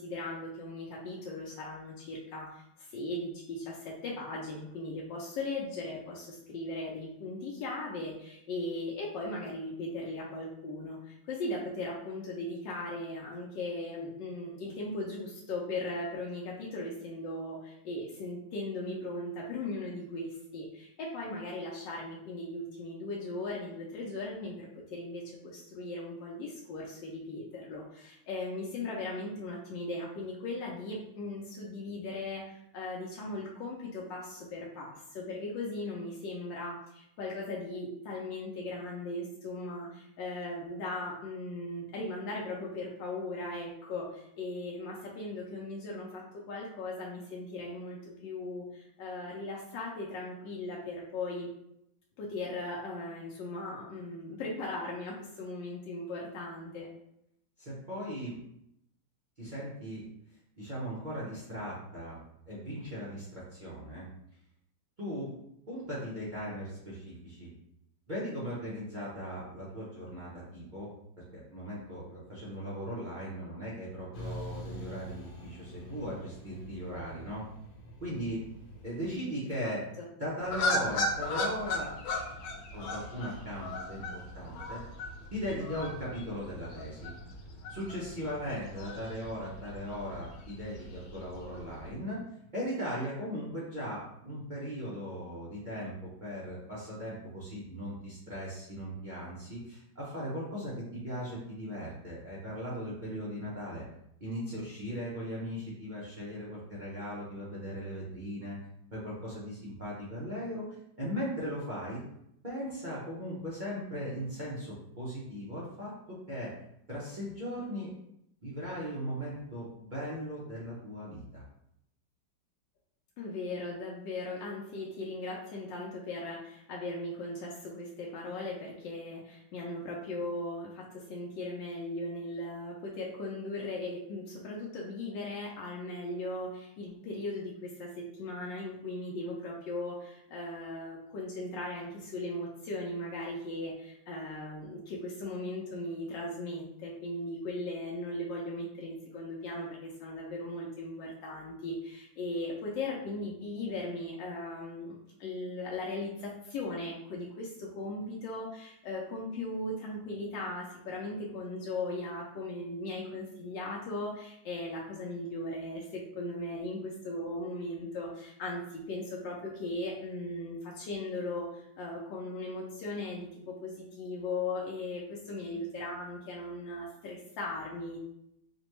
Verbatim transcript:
considerando che ogni capitolo saranno circa sedici diciassette pagine, quindi le posso leggere, posso scrivere dei punti chiave e, e poi magari ripeterli a qualcuno, così da poter appunto dedicare anche mm, il tempo giusto per, per ogni capitolo, essendo e sentendomi pronta per ognuno di questi, e poi magari lasciarmi quindi gli ultimi due giorni, due o tre giorni per poter invece costruire un po' il discorso e ripeterlo. Eh, mi sembra veramente un'ottima idea, quindi quella di mm, suddividere eh, diciamo il compito passo per passo, perché così non mi sembra qualcosa di talmente grande, insomma, eh, da mm, rimandare proprio per paura, ecco, e- ma sapendo che ogni giorno ho fatto qualcosa mi sentirei molto più eh, rilassata e tranquilla per poi poter, eh, insomma, mm, prepararmi a questo momento importante. Se poi ti senti, diciamo, ancora distratta e vince la distrazione, tu puntati dei timer specifici. Vedi com'è organizzata la tua giornata tipo, perché al momento eh, facendo un lavoro online non è che hai proprio degli orari d'ufficio, sei tu a gestirti gli orari, no? Quindi eh, decidi che Esatto. da tale ora a tale ora, con qualcuno accanto che è importante, ti dedichi a un capitolo della tesi. Successivamente, da tale ora a tale ora, ti dedichi al tuo lavoro online e ritaglia comunque già un periodo di tempo per passatempo, così non ti stressi, non ti ansi, a fare qualcosa che ti piace e ti diverte. Hai parlato del periodo di Natale, inizi a uscire con gli amici, ti vai a scegliere qualche regalo, ti vai a vedere le vetrine, fai qualcosa di simpatico e allegro e mentre lo fai pensa comunque sempre in senso positivo al fatto che tra sei giorni vivrai un momento bello della tua vita. Vero, davvero. Anzi, ti ringrazio intanto per avermi concesso queste parole perché mi hanno proprio fatto sentire meglio nel poter condurre e mm, soprattutto vivere al meglio il periodo di questa settimana in cui mi devo proprio eh, concentrare anche sulle emozioni magari che, ehm, che questo momento mi trasmette, quindi quelle non le voglio mettere in secondo piano perché sono davvero molto importanti e poter quindi vivermi ehm, l- la realizzazione, ecco, di questo compito eh, con più tranquillità, sicuramente con gioia, come mi hai consigliato, è la cosa migliore secondo me in questo momento. Anzi, penso proprio che mh, facendolo eh, con un'emozione di tipo positivo e questo mi aiuterà anche a non stressarmi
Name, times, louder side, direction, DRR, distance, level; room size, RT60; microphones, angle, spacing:
voice 1, 0.0-51.5 52.2-56.9 79.6-79.7 123.2-178.0, left 2 dB, 70° left, -3 dB, 1.2 m, -38 dB
voice 2, 57.6-58.4 59.4-60.0 60.6-62.2 62.5-64.1 65.0-65.3 65.7-67.5 68.1-70.9 71.3-77.4 78.0-78.4 78.8-79.8 80.2-81.9 82.7-84.8 85.3-87.1 87.7-92.2 92.5-103.9 104.2-108.6 108.9-110.7 111.0-112.0 112.4-116.5 116.9-117.9 118.4-121.4, equal, 75° right, -9 dB, 0.4 m, -38 dB
Truck, 74.1-79.2, equal, 55° left, 0.5 m, -46 dB
sound 1, 80.4-91.9, left 2 dB, 90° left, 1.4 m, -37 dB
4.9 x 2.2 x 3.0 m, 0.78 s
omnidirectional pair, 2.2 m